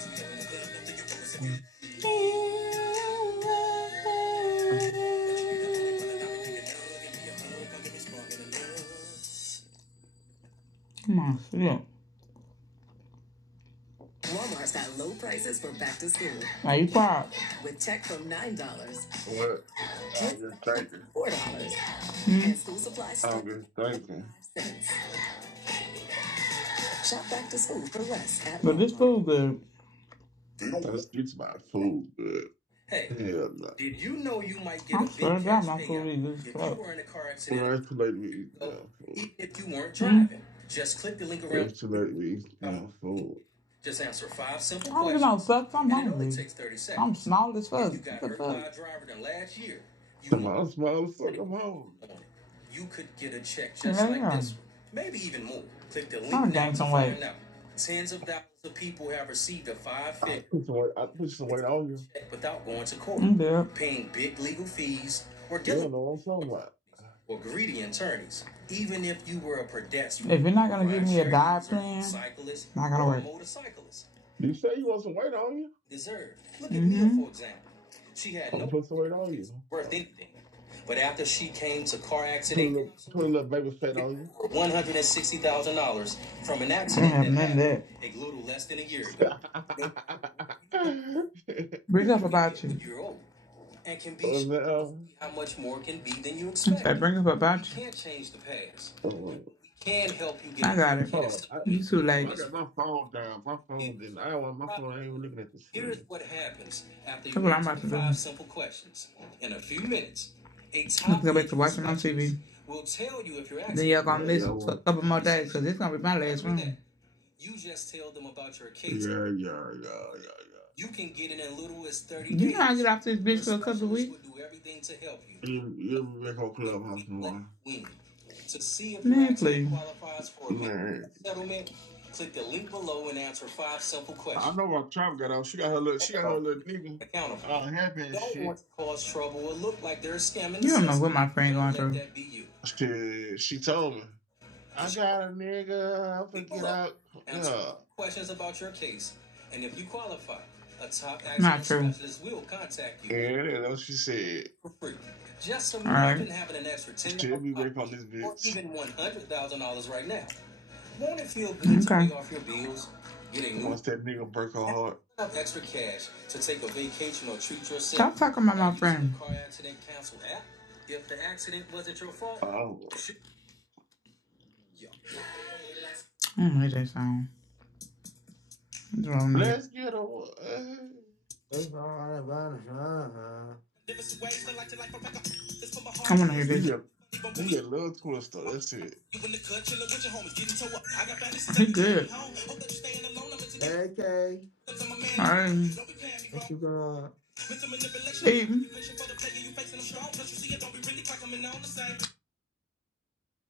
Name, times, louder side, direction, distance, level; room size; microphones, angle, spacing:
voice 1, 0.0-9.6 11.0-11.8 14.2-19.5 19.8-20.3 21.2-23.4 24.6-29.6 30.6-31.0 32.9-33.2 33.8-37.7 38.6-38.8 39.2-41.7 42.6-42.8 43.8-49.8 50.2-50.3 52.1-52.2 52.6-54.6 54.9-60.4 62.3-65.8 67.3-74.0 75.9-78.7 79.7-82.7 83.2-83.3 84.4-89.2 89.8-89.9 91.9-93.2 93.5-94.4 95.2-99.0 99.8-101.1 101.7-102.5 103.8-103.9 104.7-104.8 105.7-110.3 110.6-114.5 114.9-116.8 117.4-119.0 120.8-125.4 126.6-126.7 127.2-127.3 127.7-127.9 128.3-130.7 131.2-134.5 136.2-136.4 137.1-137.5 138.2-142.5 144.4-145.0 146.5-146.8 147.3-147.5 148.0-153.1 154.8-157.2 157.6-157.7 158.2-163.8 165.2-172.4 172.9-173.1 174.8-177.3 178.7-179.5 183.9-186.7 187.2-187.5 189.1-193.7 194.7-196.5 197.4-202.1, left 2 dB, 20° left, 0.8 m, -30 dB
voice 2, 19.3-19.6 20.1-21.0 23.2-24.3 30.8-32.5 33.1-33.7 37.5-39.2 41.5-43.3 50.3-52.0 60.2-62.0 65.7-66.7 67.0-67.1 74.4-75.7 78.5-79.9 82.5-82.9 83.1-84.3 89.0-90.2 90.7-91.7 92.0-92.2 94.2-95.1 99.0-99.4 101.1-101.7 102.2-105.5 105.7-106.0 114.1-114.8 118.9-120.7 122.2-122.3 125.4-127.5 130.5-131.1 134.3-137.0 137.4-138.5 142.6-144.1 144.7-146.9 147.3-147.8 153.1-154.5 157.0-158.6 163.6-164.9 172.4-172.9 179.3-181.1 186.5-186.8 187.4-188.9, right 2 dB, 45° right, 0.8 m, -32 dB
voice 3, 181.5-183.6 193.6-194.5 196.3-197.1, left 2 dB, 70° left, 1.3 m, -33 dB
6.0 x 5.5 x 2.8 m
head